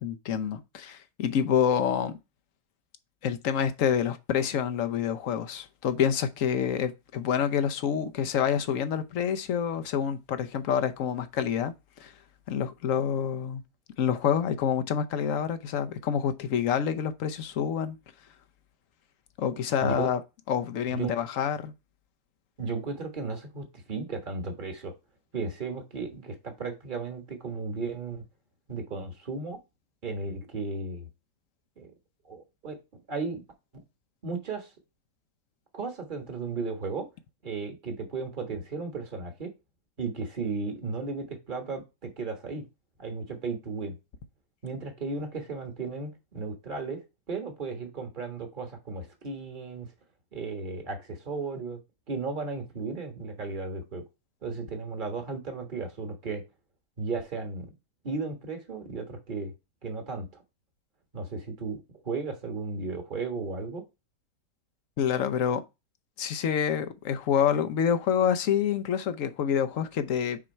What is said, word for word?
entiendo. Y tipo, el tema este de los precios en los videojuegos. ¿Tú piensas que es, es bueno que, lo sub- que se vaya subiendo el precio? Según, por ejemplo, ahora es como más calidad en los, los, en los juegos. Hay como mucha más calidad ahora. Quizás es como justificable que los precios suban. O Yo, quizás o deberían de yo bajar. Yo encuentro que no se justifica tanto precio. Pensemos que, que está prácticamente como un bien de consumo en el que eh, o- o- hay muchas cosas dentro de un videojuego eh, que te pueden potenciar un personaje y que si no le metes plata te quedas ahí. Hay mucho pay to win. Mientras que hay unos que se mantienen neutrales, pero puedes ir comprando cosas como skins, eh, accesorios, que no van a influir en la calidad del juego. Entonces tenemos las dos alternativas, unos que ya se han ido en precio y otros que, que no tanto. No sé si tú juegas algún videojuego o algo. Claro, pero sí se he jugado algún videojuegos así, incluso que jue- videojuegos que te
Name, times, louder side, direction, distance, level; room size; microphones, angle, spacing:
voice 1, 0.0-2.2 3.2-12.1 12.5-13.6 14.0-18.0 19.4-20.2 20.5-21.7 65.0-65.6 66.2-70.4, left 8 dB, 60° left, 1.0 m, -27 dB
voice 2, 19.8-20.1 20.9-21.1 22.6-24.9 25.3-28.2 28.7-29.6 30.0-31.1 31.8-31.9 32.2-32.8 33.1-33.4 33.7-33.8 34.2-34.7 35.7-37.1 37.4-39.5 40.0-42.6 43.0-44.0 44.6-47.0 47.3-49.9 50.3-51.8 52.1-54.0 54.4-56.4 57.0-57.7 58.0-59.5 59.8-60.4 61.1-63.8, right 4 dB, 30° right, 1.5 m, -35 dB
6.2 x 4.4 x 4.4 m
omnidirectional pair, 1.8 m